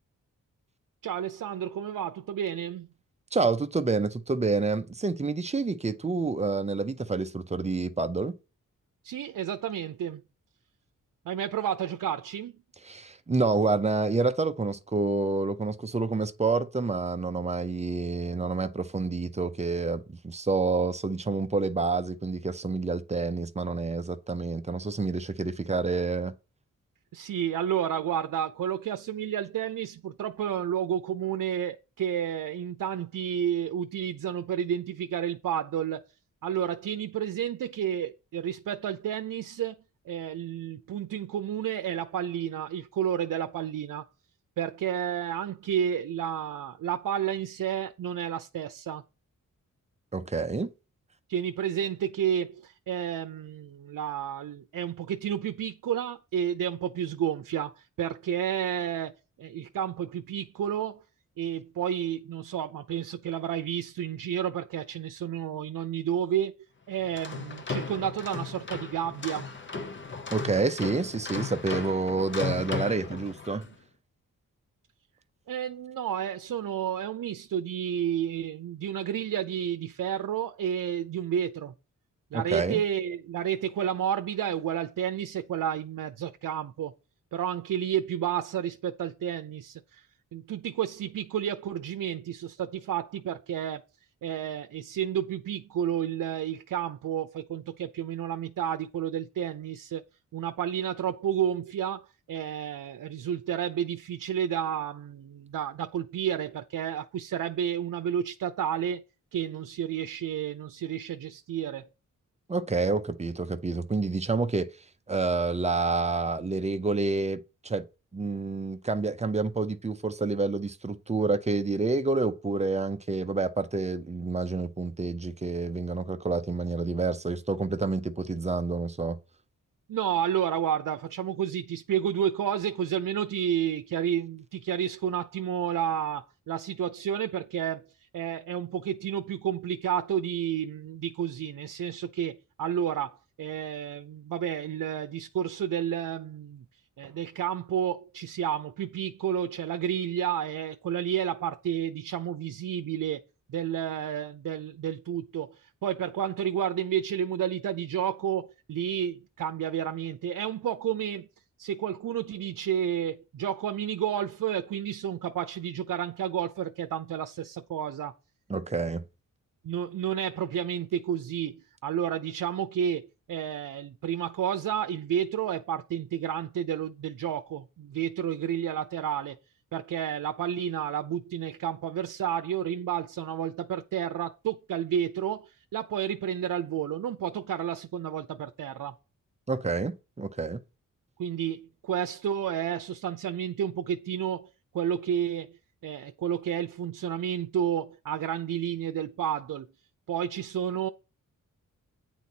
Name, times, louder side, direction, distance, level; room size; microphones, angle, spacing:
voice 1, 1.0-2.9 9.0-10.2 11.2-12.5 27.1-36.0 36.4-39.8 40.1-44.1 44.6-49.0 51.3-61.0 61.4-66.5 66.9-69.5 72.6-72.7 75.5-81.7 82.3-86.9 87.3-90.1 90.3-93.8 94.2-100.0 100.3-109.0 109.3-111.9 129.9-137.9 138.1-146.6 147.0-153.2 153.5-161.3 161.6-168.1 169.6-179.4 179.7-188.9 191.2-195.6 195.8-199.7 200.1-200.9, right 9 dB, 75° right, 0.7 m, -31 dB
voice 2, 3.3-8.3 12.9-26.3 50.1-50.7 70.3-73.7 82.3-82.8 112.5-114.7 115.1-117.8 118.1-129.2 168.5-169.0 189.5-190.6, right 3 dB, 20° right, 0.5 m, -28 dB
sound 1, 67.0-73.7, left 4 dB, 35° left, 0.9 m, -36 dB
9.4 x 4.1 x 6.0 m
wide cardioid pair, 165°, 33 cm